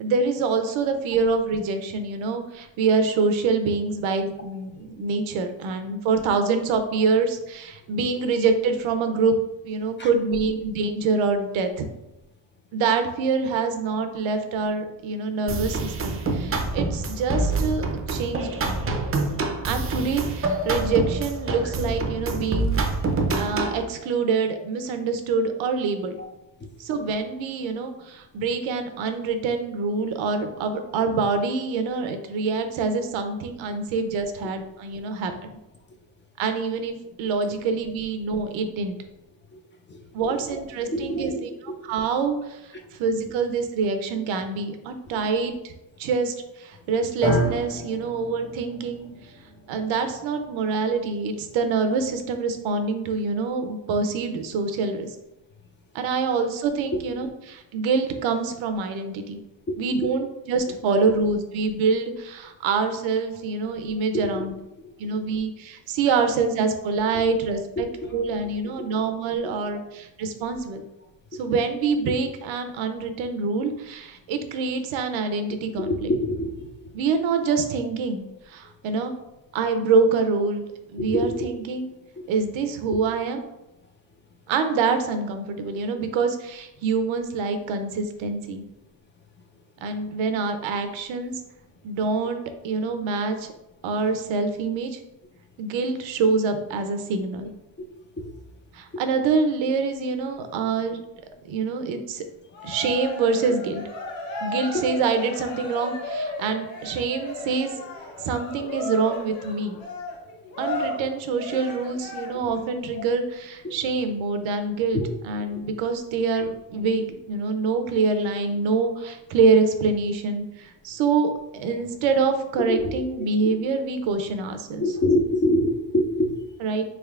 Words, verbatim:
There is also the fear of rejection. You know, we are social beings by mm, nature, and for thousands of years, being rejected from a group, you know, could mean danger or death. That fear has not left our, you know, nervous system. It's just uh, changed one. And today, rejection looks like, you know, being uh, excluded, misunderstood, or labeled. So when we, you know, break an unwritten rule, or our, our body, you know, it reacts as if something unsafe just had, uh, you know, happened. And even if logically we know it didn't. What's interesting is, you know, how physical this reaction can be. A tight chest, restlessness, you know, overthinking. And that's not morality. It's the nervous system responding to, you know, perceived social risk. And I also think, you know, guilt comes from identity. We don't just follow rules, we build ourselves, you know, image around them. You know, we see ourselves as polite, respectful, and, you know, normal or responsible. So when we break an unwritten rule, it creates an identity conflict. We are not just thinking, you know, I broke a rule. We are thinking, is this who I am? And that's uncomfortable, you know, because humans like consistency. And when our actions don't, you know, match our self image, guilt shows up as a signal. Another layer is, you know, our, you know, it's shame versus guilt. Guilt says I did something wrong, and shame says something is wrong with me. Unwritten social rules, you know, often trigger shame more than guilt, and because they are vague, you know, no clear line, no clear explanation. So instead of correcting behavior, we question ourselves, right?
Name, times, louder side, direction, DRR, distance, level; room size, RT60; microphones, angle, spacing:
voice 1, 0.0-9.4 9.6-11.9 12.7-18.9 19.6-22.8 23.4-26.2 26.8-35.3 36.4-39.0 40.1-41.5 41.8-42.7 43.0-45.7 46.0-49.0 49.7-55.1 55.9-59.4 59.8-64.5 65.0-70.8 71.3-76.1 76.9-79.1 79.5-80.6 80.9-81.9 82.3-83.4 84.5-88.6 89.8-91.3 91.8-93.5 93.8-95.0 95.6-97.5 98.7-101.0 101.5-102.2 102.6-103.8 104.4-107.7 108.2-109.8 110.6-115.0 115.2-124.8 126.6-126.8, right 4 dB, 80° right, 7 dB, 0.6 m, -25 dB
sound 1, 15.5-23.8, right 3 dB, 30° right, 0.5 m, -26 dB
voice 2, 40.9-41.5 56.9-57.0 59.7-59.8 64.1-64.4 64.8-64.9 67.8-67.9 68.8-68.9 69.4-69.5 71.3-71.4 75.9-76.7 81.0-81.3 82.2-82.3 98.2-98.3 104.7-104.9 113.6-113.8 114.9-115.2 115.5-115.7 122.7-122.9 123.4-123.6 124.8-126.5, left 1 dB, 25° left, 2 dB, 0.4 m, -25 dB
sound 2, 47.2-55.5, equal, 10° left, 0.9 m, -33 dB
Cheering, 102.5-112.6, left 2 dB, 75° left, 1.0 m, -34 dB
3.7 x 3.4 x 2.4 m, 0.90 s
cardioid pair, 90°, 46 cm